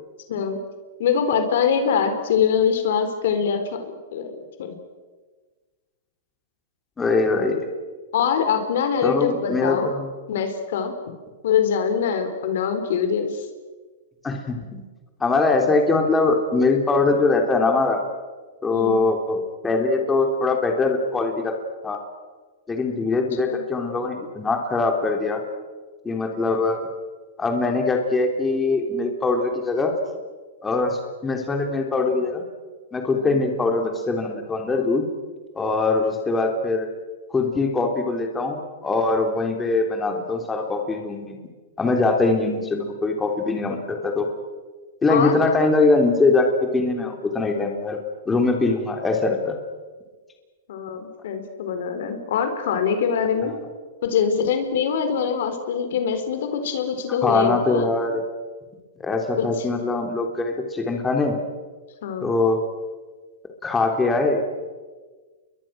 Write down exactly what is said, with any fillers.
अच्छा, मेरे को पता नहीं था एक्चुअली, मैं विश्वास कर लिया था। वही वही। और अपना चलो नैरेटिव मेरा बताओ, तो मेस का, मुझे जानना है, नाउ आई एम क्यूरियस। हमारा ऐसा है कि मतलब मिल्क पाउडर जो रहता है ना हमारा, हम्म। तो पहले तो थोड़ा बेटर क्वालिटी का था, लेकिन धीरे धीरे करके उन लोगों ने इतना खराब कर दिया कि मतलब अब मैंने क्या किया है कि मिल्क पाउडर की जगह, और मिस वाले मिल्क पाउडर की जगह मैं खुद का ही मिल्क पाउडर बच से बना लेता हूँ अंदर दूध, और उसके बाद फिर खुद की कॉफी को लेता हूँ और वहीं पे बना देता हूँ सारा कॉफी रूम में। अब मैं जाता ही नहीं हूँ नीचे, मेरे को कभी कॉफी पीने का मन करता है तो लाइक हाँ, जितना टाइम लगेगा नीचे जाके पीने में उतना ही टाइम मैं रूम में पी लूंगा, ऐसा रहता हाँ, ऐसे तो बना रहा है। और खाने के बारे में है। हाँ, कुछ इंसिडेंट नहीं हुआ है तुम्हारे हॉस्टल के मेस में? तो कुछ ना कुछ तो हुआ ही खाना तो होगा। यार ऐसा था कुछ। कि मतलब हम लोग गए थे चिकन खाने, हाँ। तो खा के आए,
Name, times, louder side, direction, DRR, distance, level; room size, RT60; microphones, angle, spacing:
voice 1, 0.3-0.6 1.0-4.3 4.6-4.8 8.1-9.9 10.3-10.9 11.4-13.5 18.7-19.0 23.5-23.6 33.2-33.4 45.1-45.5 45.8-45.9 50.7-53.5 54.0-57.9 59.4-59.6 62.0-62.3, left 7 dB, 70° left, 7 dB, 4.4 m, -23 dB
voice 2, 7.0-7.6 9.0-10.1 14.2-14.8 15.2-18.0 18.6-21.5 21.8-22.0 22.7-25.4 26.0-26.8 27.4-29.9 30.6-32.4 32.9-35.1 35.5-36.9 37.3-41.4 41.8-44.3 45.0-48.0 48.2-49.6 57.1-58.2 59.0-61.4 62.2-62.6 63.6-64.5, left 3 dB, 15° left, 3 dB, 3.4 m, -22 dB
29.5 x 22.5 x 6.3 m, 1.4 s
hypercardioid pair, 140°, 0 cm